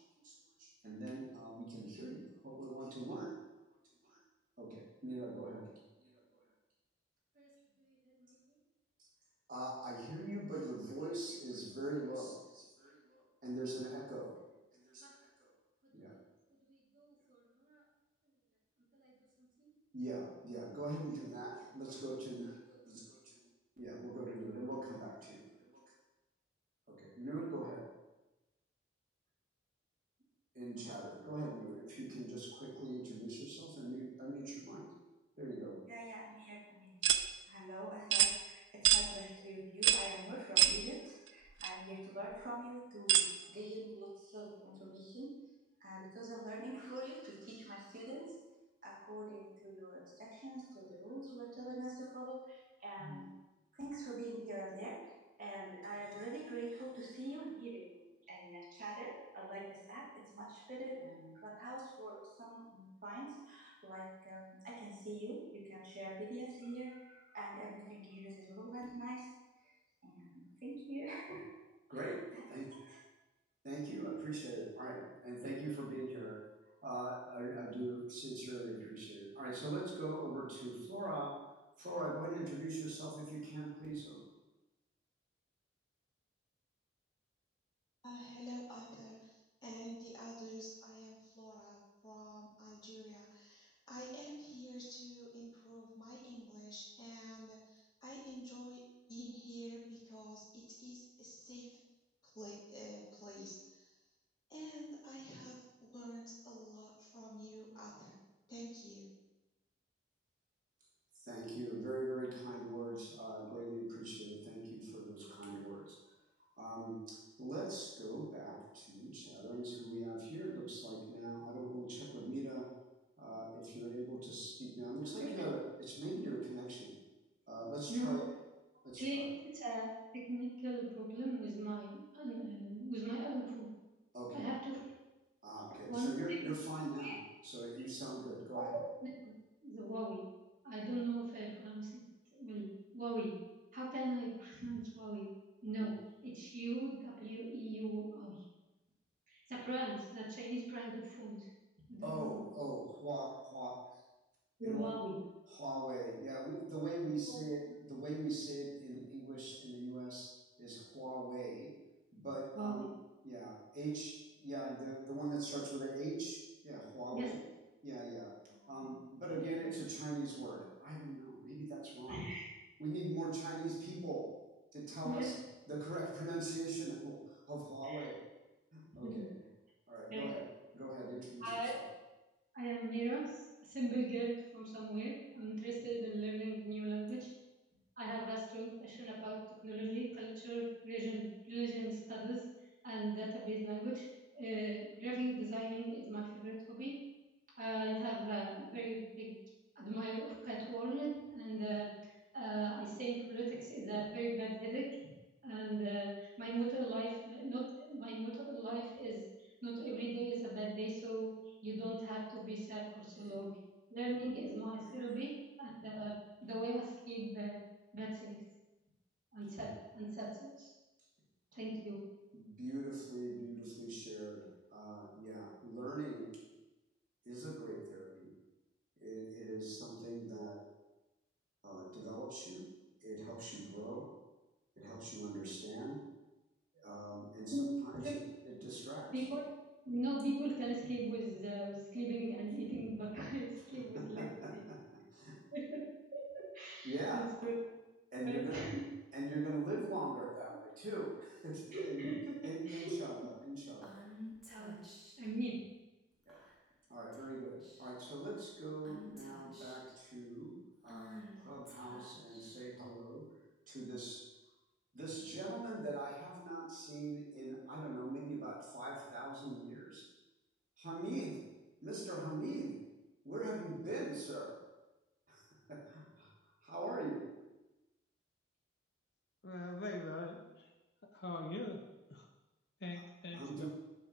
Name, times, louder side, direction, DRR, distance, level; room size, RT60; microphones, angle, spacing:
voice 1, 0.6-3.3 4.1-4.2 4.6-5.7 6.0-6.2 7.4-7.5 7.8-8.4 9.5-14.3 14.7-15.5 15.9-16.2 16.6-17.8 18.9-19.1 19.6-23.5 23.8-25.8 26.9-27.8 30.5-34.9 35.4-36.9 37.5-45.4 45.8-48.4 48.8-53.3 53.8-55.1 55.4-58.0 58.3-60.1 60.3-69.3 70.0-71.5 71.9-73.0 73.6-76.4 76.8-81.3 81.8-84.2 111.2-116.0 116.6-122.7 123.2-127.0 127.5-128.3 128.8-129.9 130.3-133.7 134.1-134.9 135.4-139.3 139.6-140.2 140.6-142.0 142.3-142.7 142.9-143.3 143.7-145.3 145.6-148.4 149.3-151.5 151.9-153.7 154.6-155.2 155.5-160.3 160.6-161.7 162.1-162.9 163.2-167.4 167.8-172.5 172.8-174.3 174.7-177.2 177.5-178.2 178.7-179.4 179.9-181.8 182.5-187.3 188.0-189.4 189.6-192.4 192.8-194.1 194.3-196.9 197.6-199.3 199.7-204.9 205.4-209.2 209.6-211.3 211.6-213.5 213.9-216.1 216.4-217.5 217.9-218.4 219.3-220.7 221.5-222.0 222.3-226.3 227.2-228.3 229.0-230.6 231.6-232.7 233.0-234.1 234.8-236.0 236.7-239.4 239.8-245.8 246.1-247.6 248.1-248.8 249.1-253.9 254.5-254.8 255.2-255.5 256.3-256.4 256.9-260.6 260.8-263.2 263.7-264.2 264.9-270.0 270.8-271.4 271.8-272.7 273.2-274.5 275.3-275.4 275.7-276.3 276.6-277.2 283.3-283.7, right 2 dB, 45° right, -5 dB, 2.8 m, -42 dB
sound 1, 37.0-37.2 38.1-38.3 38.8-39.0 39.8-40.1 40.6-40.8 41.6-41.7 43.1-43.3, right 11 dB, 90° right, 0.6 m, -27 dB
voice 2, 88.0-98.8 99.1-101.8 102.2-104.0 104.5-108.2 108.5-109.1, equal, 25° left, -6 dB, 3.0 m, -51 dB
Female speech woman speaking / Whispering, 253.8-255.3 256.3-256.7 257.1-257.3 257.6-258.1 258.9-259.9 260.9-262.8, left 1 dB, ahead, 1.8 m, -53 dB
voice 3, 279.4-280.7 281.1-281.8 282.1-282.3 282.8-283.7, left 2 dB, 60° left, 4 dB, 0.9 m, -44 dB
7.4 x 5.1 x 6.7 m, 1.0 s
head